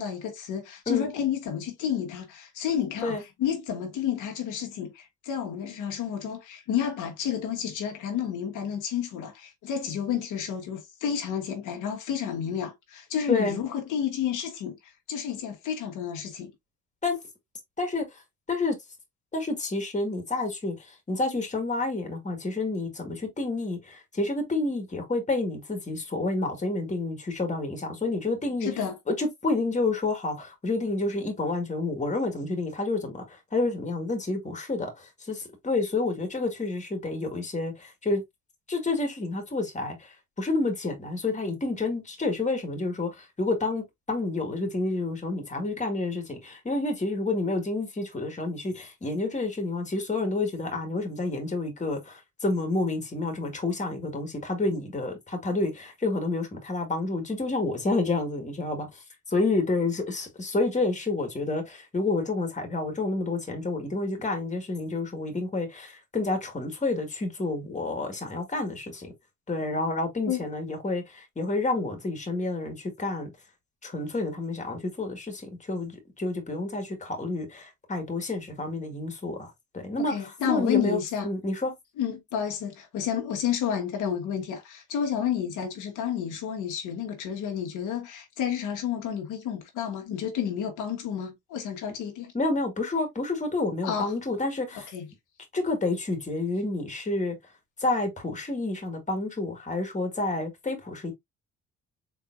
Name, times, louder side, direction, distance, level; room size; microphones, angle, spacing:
voice 1, 0.0-16.5 28.6-29.0 70.2-70.4 80.0-81.3 82.0-92.3 93.8-94.1 94.9-95.1, left 8 dB, 85° left, 1.2 m, -30 dB
voice 2, 19.3-28.7 29.1-38.2 38.7-40.1 40.4-69.1 69.5-73.3 73.8-81.7 92.3-94.9 95.5-97.3 97.8-101.1, left 2 dB, 25° left, 1.7 m, -29 dB
4.0 x 3.4 x 2.5 m
cardioid pair, 90°, 30 cm